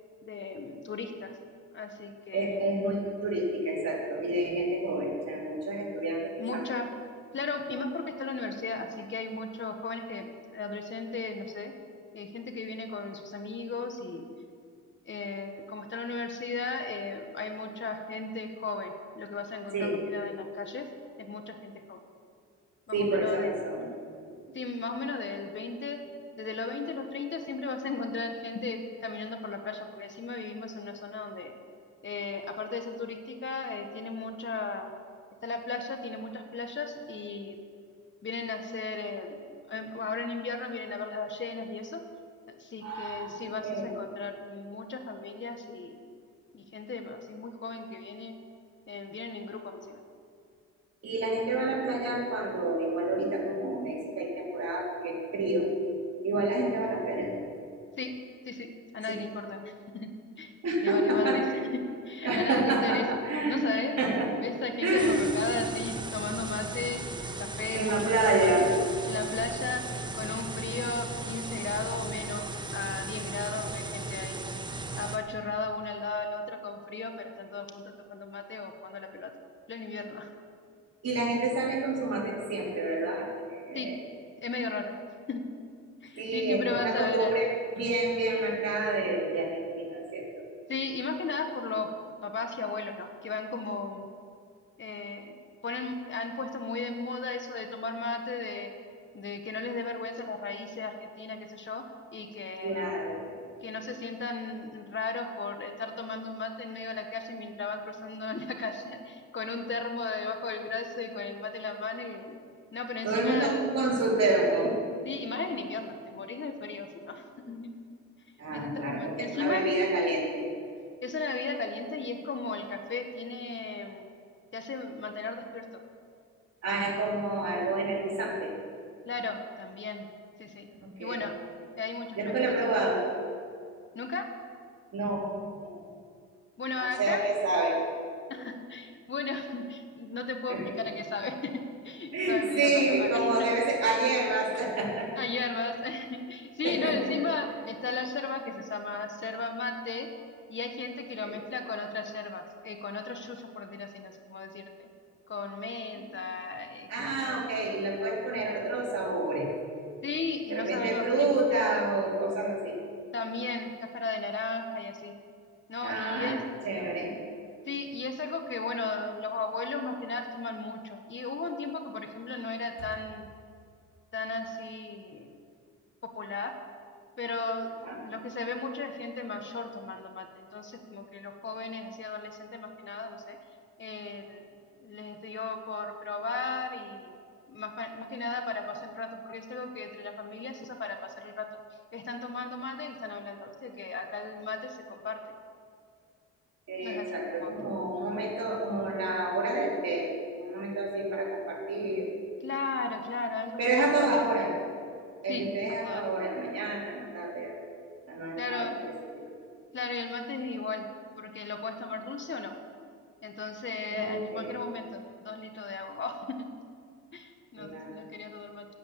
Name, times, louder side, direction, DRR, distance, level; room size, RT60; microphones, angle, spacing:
voice 1, 0.2-1.3 1.7-2.7 6.4-6.9 7.3-11.7 12.1-14.3 15.0-20.9 21.2-22.0 22.9-23.6 24.5-26.0 26.4-31.5 32.0-34.9 35.4-37.6 38.2-42.0 42.6-46.0 46.5-48.3 48.9-50.0 58.0-58.1 58.4-59.6 59.9-60.1 60.4-60.5 60.8-61.3 61.7-63.0 63.5-64.0 64.4-67.0 67.4-68.5 69.0-69.8 70.1-74.4 75.0-79.3 79.7-80.3 83.7-83.9 84.4-84.9 85.3-85.4 86.0-87.3 90.7-91.9 92.2-94.1 94.8-95.4 95.6-98.7 99.1-101.8 102.1-102.9 103.6-112.4 112.7-113.7 115.0-117.7 118.5-119.7 121.0-124.1 124.5-125.7 129.0-130.1 130.4-130.7 131.0-131.3 131.8-132.3 133.9-134.2 136.6-137.3 138.3-141.5 141.8-143.5 145.2-150.1 150.5-154.9 155.3-157.4 160.0-161.8 163.1-165.1 165.7-166.4 167.7-173.3 174.1-175.3 176.1-176.5 177.2-183.4 183.8-184.4 184.8-187.1 187.5-191.5 191.9-195.2 196.8-197.5 202.4-204.2 205.3-205.4 205.8-206.0 208.4-208.8 209.7-210.8 211.2-212.5 213.2-216.5 217.1-218.7, left 4 dB, 40° left, 6 dB, 1.2 m, -35 dB
voice 2, 2.3-6.6 19.7-19.9 22.9-23.9 24.2-24.3 42.8-43.9 51.0-55.7 56.2-57.3 59.1-59.2 60.6-61.6 62.2-64.3 64.8-65.2 67.7-68.7 81.0-84.0 86.2-87.5 87.8-90.5 102.6-103.2 113.0-114.7 118.4-120.4 126.6-128.5 130.8-131.2 132.2-133.1 134.9-135.8 136.7-137.8 140.5-140.7 142.1-145.1 146.6-147.1 151.2-151.3 155.9-156.1 156.9-159.5 160.5-162.8 165.8-166.4 166.6-167.1 177.8-178.0 196.7-202.1 203.6-204.5 205.2-207.5 208.1-208.8 209.2-209.3 213.9-214.5 217.6-218.0, right 2 dB, 55° right, -2 dB, 3.5 m, -29 dB
sound 1, 65.0-75.2, right 2 dB, 15° right, 1.0 m, -37 dB
9.4 x 7.8 x 8.4 m, 2.2 s
cardioid pair, 90°, 30 cm